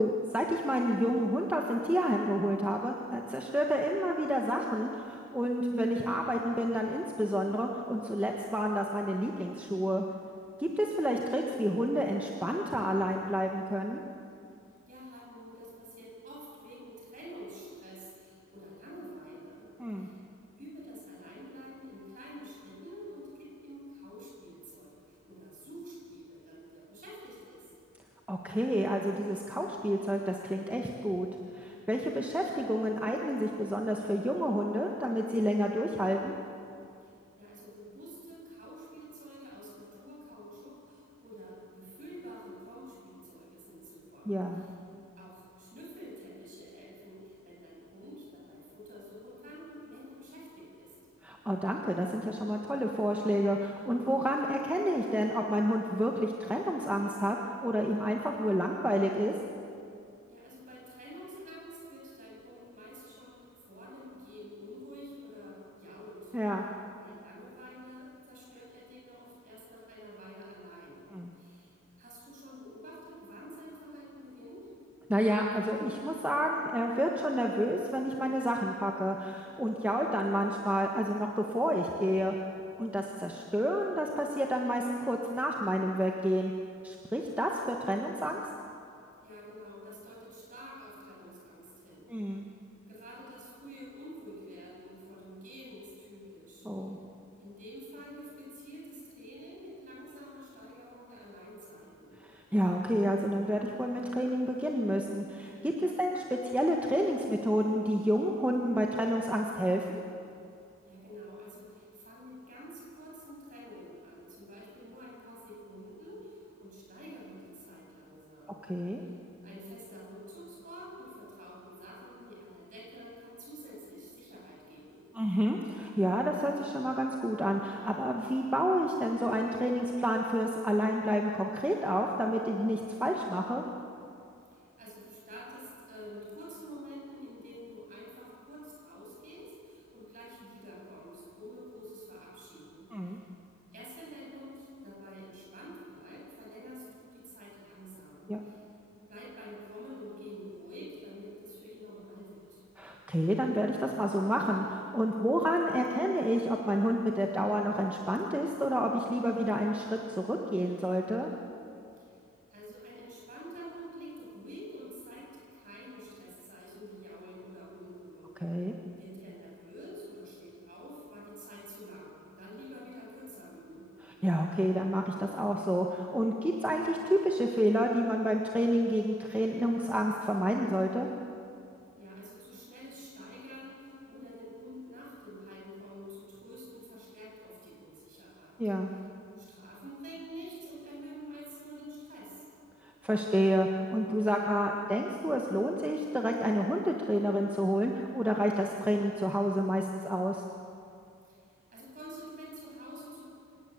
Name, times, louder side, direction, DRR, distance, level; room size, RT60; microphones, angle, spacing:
voice 1, 0.0-10.0 10.6-14.0 19.8-20.1 28.3-31.3 31.5-36.3 44.3-44.6 51.2-59.3 66.3-66.6 71.1-71.3 75.1-82.3 82.8-86.5 86.8-88.4 92.1-92.4 96.6-97.0 102.3-110.0 118.6-119.0 125.1-133.6 142.9-143.2 148.3-148.4 152.8-161.3 168.4-168.7 174.2-181.1 188.6-188.9 192.8-200.4, equal, 5° right, 0 dB, 1.5 m, -29 dB
voice 2, 14.8-19.7 20.0-20.2 20.6-27.7 37.0-37.1 37.4-44.7 45.2-50.9 60.3-66.3 67.0-71.1 71.4-74.7 89.2-92.1 92.9-96.9 97.4-102.2 110.8-118.7 119.0-119.1 119.4-125.0 134.5-143.3 143.7-148.6 149.1-152.6 162.0-162.2 162.5-168.4 169.0-173.9 181.9-188.6 188.9-189.0 189.4-192.4 201.2-201.4 201.7-203.2, equal, 40° right, -2 dB, 8.0 m, -48 dB
26.0 x 18.0 x 9.5 m, 2.5 s
head